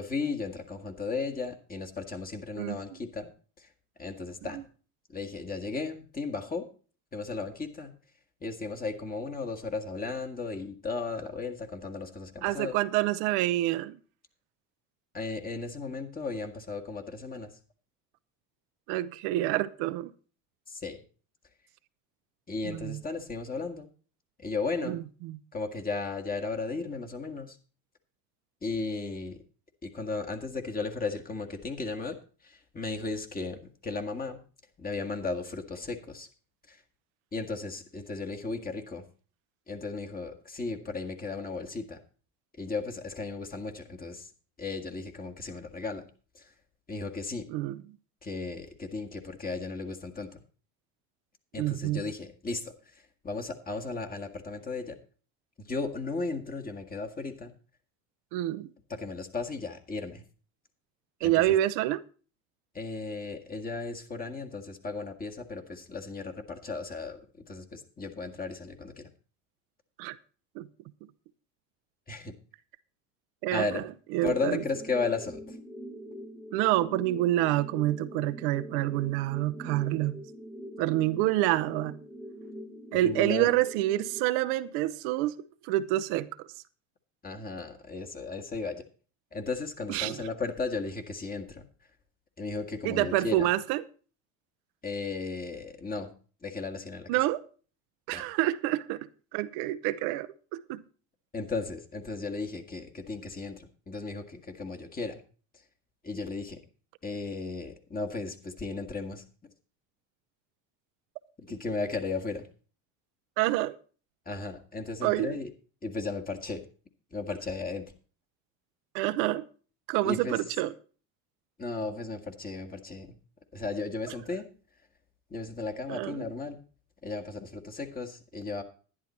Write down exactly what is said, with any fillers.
fui, yo entré al conjunto de ella y nos parchamos siempre en una banquita. Entonces, está. Le dije, ya llegué, Tim bajó, fuimos a la banquita y estuvimos ahí como una o dos horas hablando y toda la vuelta, contando las cosas que han ¿Hace pasado. cuánto no se veían? Eh, en ese momento habían pasado como tres semanas. Ok, harto. Sí. Y entonces, Mm, están, estuvimos hablando. Y yo, bueno, ujú. como que ya, ya era hora de irme, más o menos. Y, y cuando, antes de que yo le fuera a decir como que Tim, que ya me voy, me dijo es que, que la mamá le había mandado frutos secos. Y entonces, entonces yo le dije, uy, qué rico. Y entonces me dijo, sí, por ahí me queda una bolsita. Y yo, pues, es que a mí me gustan mucho. Entonces, eh, yo le dije como que si me lo regala. Me dijo que sí, Mm, que, que Tin, que porque a ella no le gustan tanto. Y entonces yo ujú. dije, listo, vamos, a- vamos a la- al apartamento de ella. Yo no entro, yo me quedo afuera Mm. para que me los pase y ya, irme. ¿Ella Entonces, vive sola? eh, ella es foránea, entonces paga una pieza, pero pues la señora reparchada, o sea, entonces pues yo puedo entrar y salir cuando quiera. A ver, Ajá, y ¿por dónde crees entonces. que va el asunto? No, por ningún lado, ¿cómo te ocurre que va a ir por algún lado, Carlos? Por ningún lado. ah. Por Él, ningún él iba a lado. recibir solamente sus frutos secos. Ajá, eso, a eso iba yo. Entonces, cuando estábamos en la puerta, yo le dije que sí entro. Y me dijo que ¿Y como te yo quiera. perfumaste? Eh, no, dejé la loción en la casa. ¿No? No. Ok, te creo. Entonces, entonces yo le dije que, que tin, que sí entro. Entonces me dijo que, que como yo quiera. Y yo le dije, eh, no, pues, pues tin, entremos. Que, que me voy a quedar ahí afuera. Ajá, Ajá, entonces entré oye. y, y pues ya me parché. Me parché ahí adentro. Ajá. ¿Cómo Y se pues, parchó? no, pues me parché, me parché. O sea, yo, yo me senté, yo me senté en la cama, tin, Ah, normal. Ella me pasó los frutos secos y yo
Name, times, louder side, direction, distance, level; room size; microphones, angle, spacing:
voice 1, 0.0-3.3 3.6-3.7 4.0-4.6 5.1-6.7 7.1-7.9 8.4-12.8 15.1-17.5 20.7-21.0 22.5-23.9 24.4-25.0 25.5-27.6 28.6-29.4 29.8-32.2 32.4-34.4 34.8-36.3 36.7-36.8 37.3-39.1 39.7-42.0 42.6-44.3 44.6-46.1 46.3-46.5 46.9-47.5 48.2-50.4 51.5-55.0 55.6-57.5 58.9-60.2 61.2-61.6 62.7-67.2 67.5-69.1 72.1-72.3 73.5-73.8 74.2-75.6 83.0-83.5 87.2-88.8 89.3-91.6 92.4-93.5 94.8-96.1 96.4-97.1 98.1-98.2 101.3-105.2 106.0-106.6 107.0-109.2 111.4-112.5 114.3-115.5 115.8-116.6 117.1-117.9 120.0-120.4 121.6-123.1 123.5-124.5 125.3-126.6 127.0-128.6, left 3 dB, 20° left, 1.8 m, -35 dB
voice 2, 2.6-3.0 4.5-4.6 12.4-14.0 18.9-20.1 22.6-23.0 24.8-25.4 47.5-47.8 51.6-52.1 58.3-58.7 61.2-62.0 70.0-70.2 70.6-70.7 73.4-73.9 74.1-74.6 76.5-80.2 80.8-82.0 82.9-85.3 85.6-86.3 89.9-90.2 92.8-93.8 97.1-97.4 98.1-100.8 113.4-113.7 115.0-115.4 118.9-119.4 119.9-120.7 125.9-126.2, right 15 dB, 75° right, 0.7 m, -28 dB
sound 1, 74.2-84.2, equal, ahead, 1.7 m, -43 dB
11.0 x 10.5 x 4.3 m
supercardioid pair, 90°, 40 cm